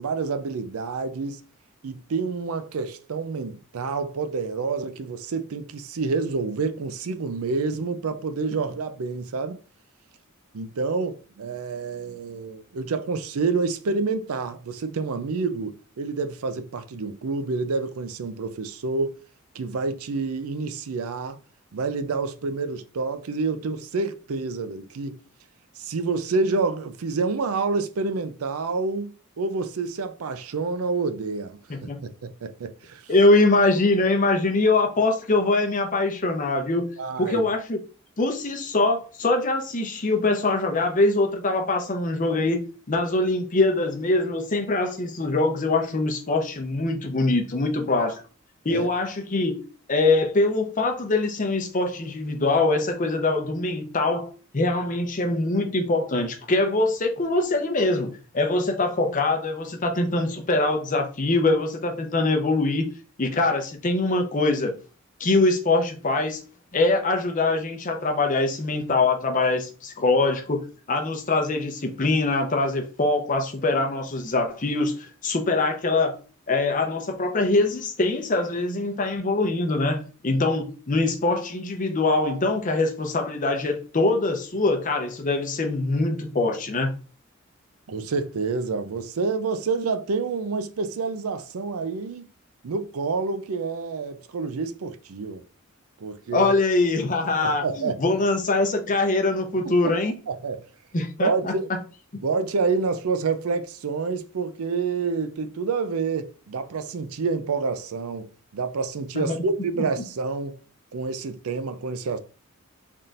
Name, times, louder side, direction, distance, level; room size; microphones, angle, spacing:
voice 1, 0.0-1.4 1.8-9.6 10.5-19.1 19.5-21.4 21.7-25.2 25.8-33.0 37.0-37.5 48.7-48.9 87.9-92.3 92.6-95.4 96.0-96.5 97.4-98.0 99.6-100.0 100.3-100.7 101.2-101.7 102.2-108.3 108.5-110.6 110.9-112.2, right 4 dB, 85° right, 0.5 m, -28 dB
voice 2, 33.1-36.9 37.2-37.8 38.2-42.6 42.9-48.2 48.6-62.9 63.2-64.8 65.2-66.4 66.7-86.9 96.3-100.2 100.9-101.8 109.1-109.4, left 2 dB, 40° left, 0.7 m, -23 dB
4.1 x 3.6 x 2.4 m
head